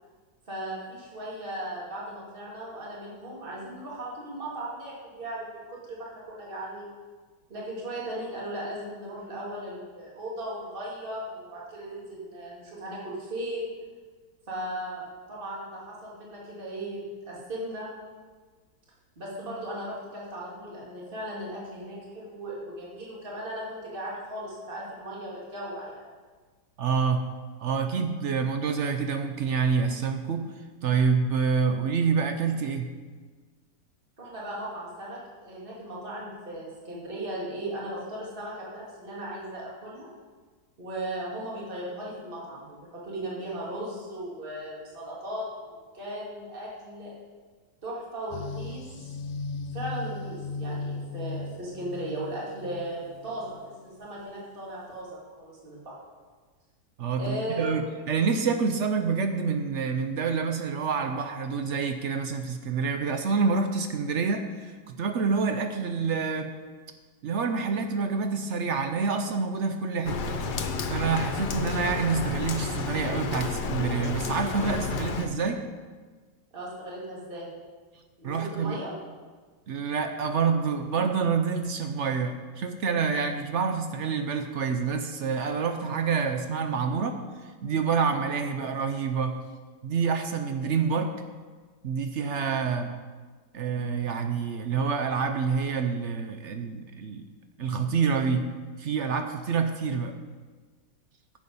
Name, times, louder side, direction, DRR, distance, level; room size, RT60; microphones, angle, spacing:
voice 1, 0.5-6.9 7.5-13.7 14.5-17.9 19.2-26.0 34.2-40.1 40.8-47.1 47.8-49.1 49.7-53.5 53.8-56.0 57.1-57.8 76.5-77.5 78.2-78.9, right 1 dB, 30° right, -5 dB, 2.5 m, -37 dB
voice 2, 26.8-27.3 27.6-30.5 30.8-32.9 57.0-66.6 67.2-70.4 70.9-75.6 78.2-78.8 79.7-87.2 87.6-89.4 89.8-91.2 91.8-92.9 93.5-97.3 97.6-98.5 98.8-100.2, right 5 dB, 70° right, 7 dB, 0.7 m, -27 dB
sound 1, 48.3-53.8, left 3 dB, 85° left, 1.3 m, -37 dB
Rain, 70.0-75.3, left 4 dB, 70° left, 1.4 m, -31 dB
10.5 x 7.7 x 5.4 m, 1.4 s
omnidirectional pair, 1.9 m